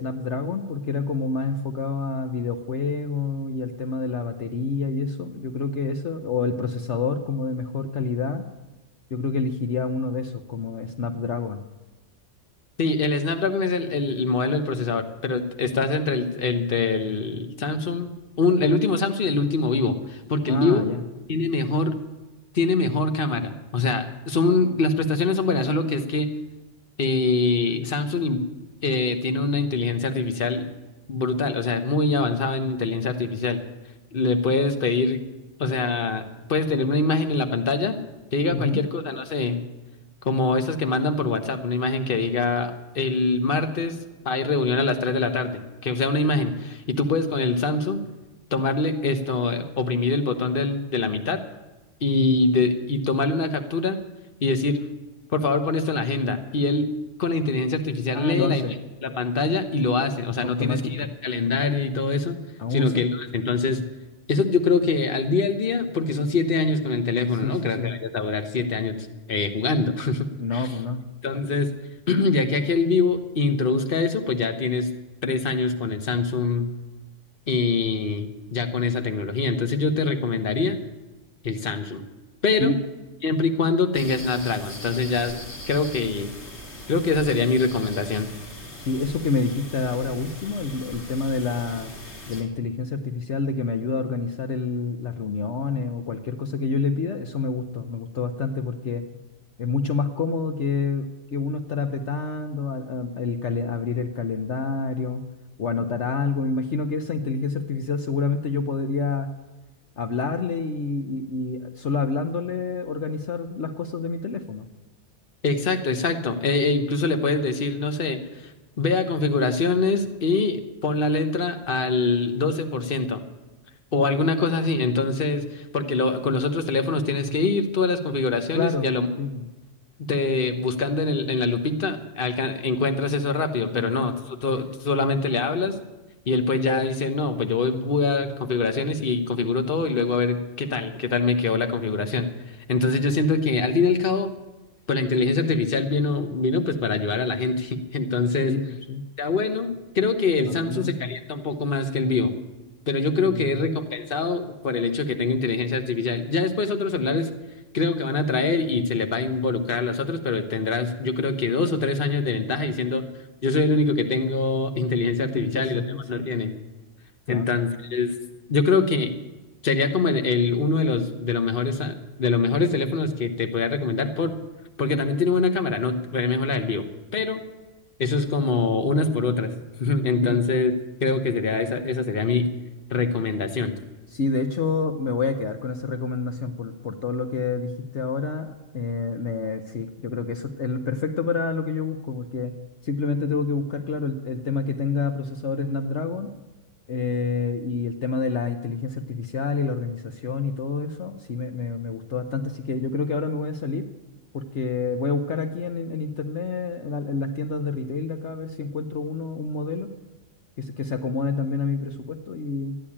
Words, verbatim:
Snapdragon, porque era como más enfocado a videojuegos y al tema de la batería y eso. Yo creo que eso, o el procesador como de mejor calidad, yo creo que elegiría uno de esos, como Snapdragon. Sí, el Snapdragon es el, el- el modelo del procesador, pero estás entre el, entre el Samsung, un- el último Samsung y el último Vivo, porque el Ah, ya. Vivo tiene mejor, tiene mejor cámara. O sea, son, las prestaciones son buenas, solo que es que eh, Samsung im- eh, tiene una inteligencia artificial brutal, o sea, muy avanzada en inteligencia artificial. Le puedes pedir, o sea, puedes tener una imagen en la pantalla que diga Ujú. cualquier cosa, no sé. Como estas que mandan por WhatsApp, una imagen que diga el martes hay reunión a las tres de la tarde, que sea una imagen. Y tú puedes con el Samsung tomarle esto, eh, oprimir el botón del- de la mitad y, de, y tomarle una captura y decir, por favor, pon esto en la agenda. Y él con la inteligencia artificial Ah, lo lee la, hace imagen, la pantalla y lo hace. O sea, no tienes que ir automático. al calendario y todo eso, Aún sino que él sí. lo hace. Entonces, eso yo creo que al día al día, porque son siete años con el teléfono, Sí, ¿no? sí, Creo que sí. vayas a durar siete años eh, jugando. No, pues no. Entonces, ya que aquí el Vivo introduzca eso, pues ya tienes tres años con el Samsung y ya con esa tecnología. Entonces yo te recomendaría el Samsung, pero Y siempre y cuando tenga Snapdragon. Entonces ya creo que creo que esa sería mi recomendación. sí, eso que me dijiste ahora último, el, el tema de la, de la inteligencia artificial, de que me ayuda a organizar el- las reuniones o cualquier cosa que yo le pida, eso me gustó, me gustó bastante porque es mucho más cómodo que, que uno estar apretando, a- a- el cale- abrir el calendario o anotar algo. Me imagino que esa inteligencia artificial seguramente yo podría hablarle y, y y solo hablándole organizar las cosas de mi teléfono. Exacto, exacto. E, e incluso le puedes decir, no sé, ve a configuraciones y pon la letra al doce por ciento o alguna cosa así. Entonces, porque lo- con los otros teléfonos tienes que ir todas las configuraciones y a Claro, lo, sí. te, buscando en, el- en la lupita alca- encuentras eso rápido, pero no, tú, tú- tú solamente le hablas y él pues ya dice, no, pues yo voy, voy a configuraciones y configuro todo y luego a ver qué tal, qué tal me quedó la configuración. Entonces yo siento que al fin y al cabo, pues la inteligencia artificial vino, vino pues para ayudar a la gente. Sí, pues Entonces, sí. ya bueno, creo que el Al Samsung se final. calienta un poco más que el Vivo. Pero yo creo que es Mm. recompensado por el hecho de que tenga inteligencia artificial. Ya después otros celulares creo que van a traer y se les va a involucrar a los otros, pero tendrás, yo creo que dos o tres años de ventaja diciendo, yo soy el único que tengo inteligencia artificial y los Eso, demás no sí. tienen. Ya. Entonces, yo creo que sería como el, el- uno de los, de los mejores, ah, de los mejores teléfonos que te podría recomendar por, porque también tiene buena cámara, no, es mejor la del Vivo, pero eso es como unas por otras. Sí. Entonces, creo que sería esa, esa sería mi recomendación. Sí, de hecho me voy a quedar con esa recomendación por, por todo lo que dijiste ahora. Eh, me- sí, yo creo que eso es el perfecto para lo que yo busco, porque simplemente tengo que buscar, claro, el, el tema que tenga procesador Snapdragon eh, y el tema de la inteligencia artificial y la organización y todo eso. Sí, me, me- me gustó bastante, así que yo creo que ahora me voy a salir porque voy a buscar aquí en, en internet, en, la- en las tiendas de retail de acá, a ver si encuentro uno, un modelo que se, que se acomode también a mi presupuesto y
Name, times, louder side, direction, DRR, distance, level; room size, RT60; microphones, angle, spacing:
voice 1, 0.0-8.4 9.1-11.6 20.5-21.0 38.5-38.8 58.1-58.9 60.4-61.1 62.6-63.0 67.4-67.9 70.4-71.0 82.6-82.8 88.9-91.9 92.3-99.0 99.6-105.2 105.6-109.3 110.0-114.7 128.5-129.5 133.7-133.9 148.4-149.0 150.5-151.1 153.2-153.7 165.3-166.3 167.3-167.5 180.2-180.4 184.1-192.5 192.8-196.3 196.9-203.8 204.3-209.9 210.6-212.8, left 4 dB, 65° left, 7 dB, 1.2 m, -28 dB
voice 2, 12.8-18.1 18.4-20.9 21.3-22.0 22.5-26.3 27.0-28.5 28.8-30.7 31.1-33.6 34.1-35.2 35.6-36.2 36.5-38.0 38.3-39.7 40.2-44.0 44.2-48.0 48.5-51.4 52.0-54.0 54.4-54.8 55.3-56.9 57.2-58.6 59.0-62.4 62.7-63.8 64.3-69.0 69.3-70.7 71.2-71.7 72.1-74.9 75.2-76.7 77.5-80.8 81.4-82.0 82.4-82.7 83.2-86.3 86.9-88.3 115.4-118.5 118.8-123.2 123.9-129.1 130.0-135.7 136.3-142.3 142.7-144.3 144.9-148.5 149.2-152.3 152.9-157.3 157.7-163.0 163.4-165.8 166.1-166.5 167.3-168.2 168.5-169.1 169.6-174.4 174.8-177.4 178.0-180.7 181.0-182.5 182.9-183.8, left 4 dB, 45° left, 7 dB, 1.3 m, -24 dB
sound 1, 83.9-92.4, equal, 80° left, 2.9 m, -40 dB
13.5 x 10.5 x 8.7 m, 1.1 s
omnidirectional pair, 1.3 m